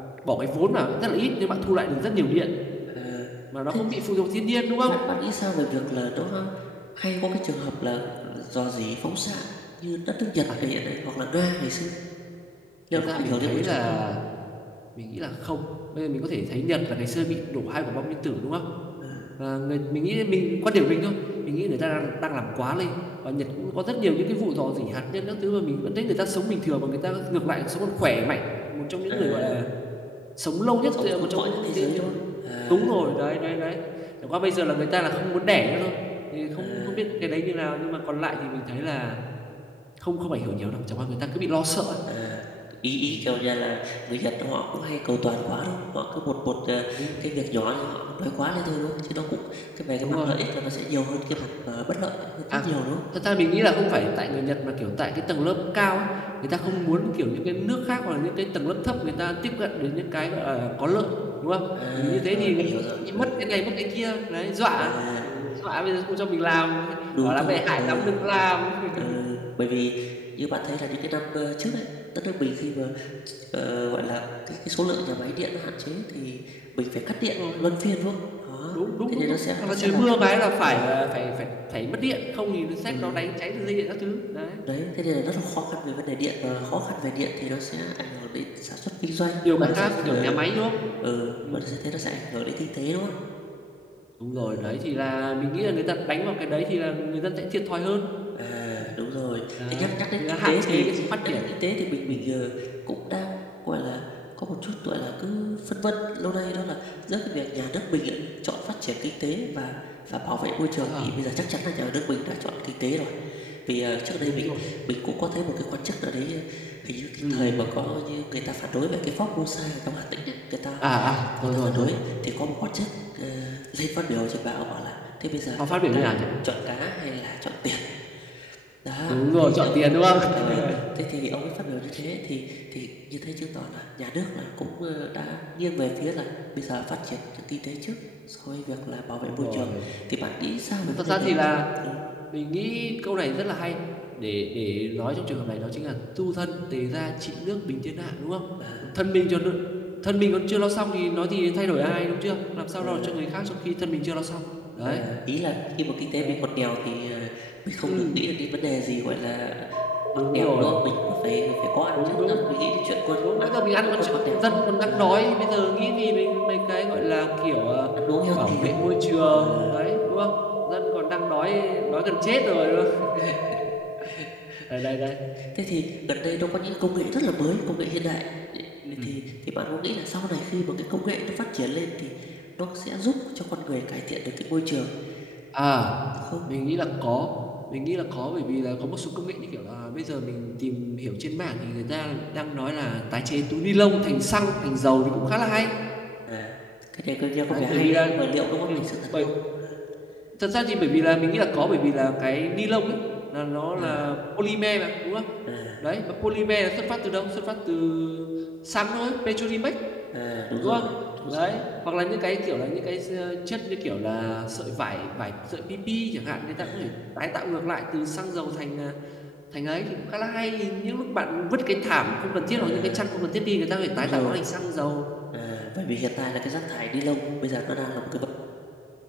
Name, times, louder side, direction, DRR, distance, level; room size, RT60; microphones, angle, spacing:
voice 1, 0.2-2.5 3.5-4.9 13.1-14.2 15.0-15.6 15.9-18.7 19.4-21.2 21.5-23.0 23.2-29.7 30.4-32.2 32.7-33.8 34.2-36.0 36.3-39.2 40.0-42.0 43.1-43.2 47.0-47.2 50.0-50.3 52.5-52.7 53.2-56.1 56.4-61.1 61.4-61.6 61.9-62.6 63.1-69.2 77.4-77.6 78.7-79.3 79.6-84.6 86.5-86.7 89.4-90.8 91.4-91.7 94.2-98.1 98.8-98.9 99.6-100.9 101.3-101.4 102.0-102.2 110.8-111.1 114.2-114.6 117.2-117.6 120.8-121.9 125.6-126.2 129.1-130.8 131.9-132.0 139.2-139.8 140.9-141.6 142.3-143.8 144.2-148.4 148.8-149.6 150.0-154.5 154.7-155.0 156.1-156.4 157.8-158.2 160.1-160.7 162.0-162.4 163.2-167.9 168.3-170.4 170.7-173.3 174.0-174.1 174.7-175.2 178.8-179.1 185.5-185.9 186.5-187.3 187.7-195.7 197.5-198.1 198.7-198.8 199.1-199.3 200.4-203.0 203.3-205.3 205.8-208.3 208.6-209.8 210.6-210.9 211.3-218.9 219.5-225.0, equal, ahead, 1 dB, 2.3 m, -26 dB
voice 2, 2.9-3.3 3.7-4.0 4.9-9.5 9.7-11.9 12.9-14.0 19.0-19.3 29.1-29.6 31.0-32.2 32.4-32.9 36.6-37.0 42.1-42.4 42.8-53.0 56.6-56.8 61.7-63.4 64.8-65.8 67.1-68.1 69.0-71.9 72.1-74.2 74.5-78.8 79.1-80.0 80.6-81.0 82.9-83.2 84.6-93.1 94.3-94.7 98.3-103.3 103.6-104.0 104.4-108.1 108.4-121.2 121.5-122.9 123.1-128.6 128.8-129.1 129.4-130.0 130.3-136.3 136.5-138.0 138.3-141.4 141.8-142.0 148.6-148.9 152.8-153.2 154.8-159.9 160.3-163.5 163.8-165.2 168.0-168.8 169.3-169.8 173.2-173.6 174.0-175.0 175.3-178.2 178.5-178.6 179.0-185.4 186.2-186.4 196.3-196.6 196.9-199.3 203.8-204.2 205.5-205.8 210.1-210.9 211.2-211.6 216.6-217.0 222.6-223.0 224.0-224.4 225.3-228.3, left 1 dB, 30° left, 2 dB, 1.4 m, -30 dB
sound 1, 159.7-173.7, equal, 30° right, 3.4 m, -26 dB
28.5 x 20.0 x 8.3 m, 2.8 s
head